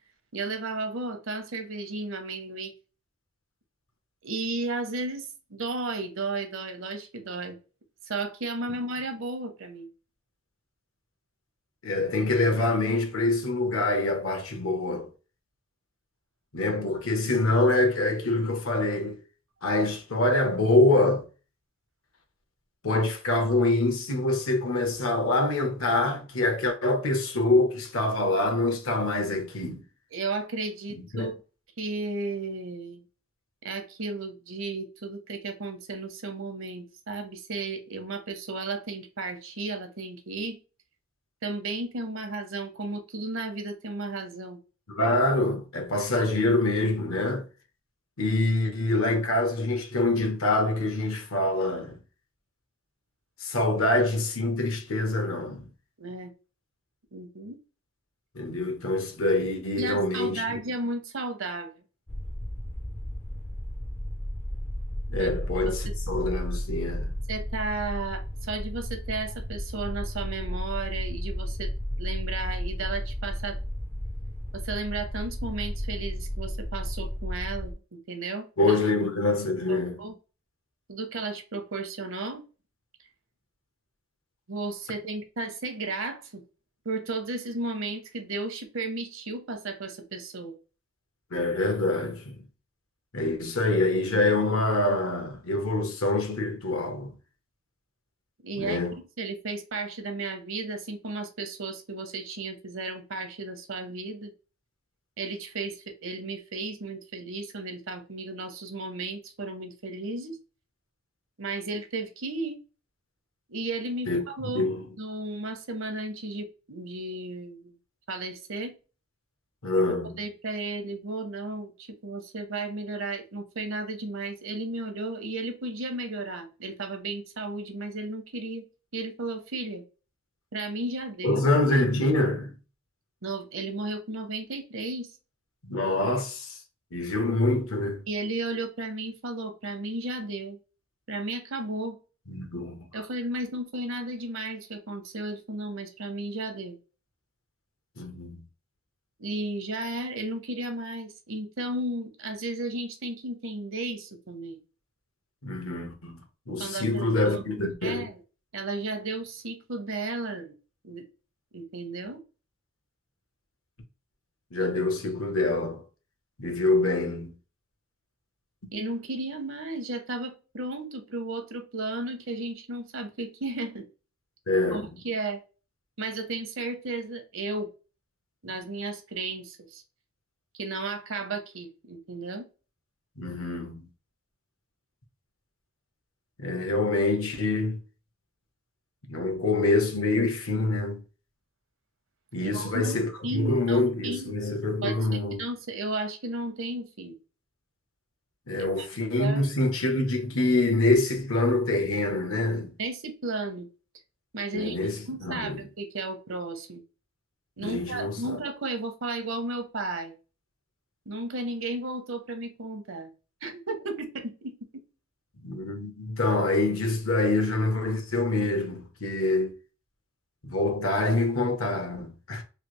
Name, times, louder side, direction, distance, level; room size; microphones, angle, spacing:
voice 1, 0.3-2.7 4.2-7.6 8.1-9.9 30.1-31.3 31.8-33.0 33.6-40.6 41.4-44.6 56.0-56.3 57.1-57.6 59.8-61.8 65.2-65.3 65.9-66.0 67.3-71.7 72.0-73.6 74.5-78.8 79.7-80.1 80.9-82.4 84.5-86.4 86.8-90.6 98.4-98.8 99.2-104.3 105.2-110.4 111.4-112.6 113.5-117.7 118.1-118.7 120.2-128.7 128.9-129.8 130.5-131.4 133.2-135.1 138.1-140.6 141.1-142.0 142.9-146.8 149.2-154.6 156.6-158.2 158.5-160.5 160.8-161.0 161.5-162.2 168.7-173.8 174.7-175.4 176.0-177.7 178.4-179.8 180.5-182.5 192.4-194.3 194.8-197.2 198.8-199.4 202.8-203.7 204.3-204.8 205.1-206.8 207.6-210.1 211.1-213.1 213.4-214.8, right 2 dB, 70° right, 0.8 m, -34 dB
voice 2, 11.8-15.1 16.5-19.2 19.6-21.2 22.8-29.8 31.1-31.3 44.9-47.4 48.2-52.0 53.4-55.6 58.3-60.6 65.1-67.1 78.6-80.0 91.3-92.4 93.1-97.1 98.6-98.9 114.1-114.2 114.5-114.8 119.6-120.1 131.2-132.5 135.6-136.6 136.9-138.0 142.3-142.9 148.0-148.4 155.4-158.1 164.5-165.8 166.4-167.3 174.5-174.9 183.2-183.9 186.4-187.8 189.1-191.0 192.3-195.4 198.5-202.7 204.5-205.6 207.6-208.4 215.4-219.5 220.4-222.4, left 2 dB, 75° left, 0.9 m, -25 dB
sound 1, 62.1-77.7, equal, 10° left, 0.3 m, -33 dB
3.2 x 2.4 x 3.0 m
head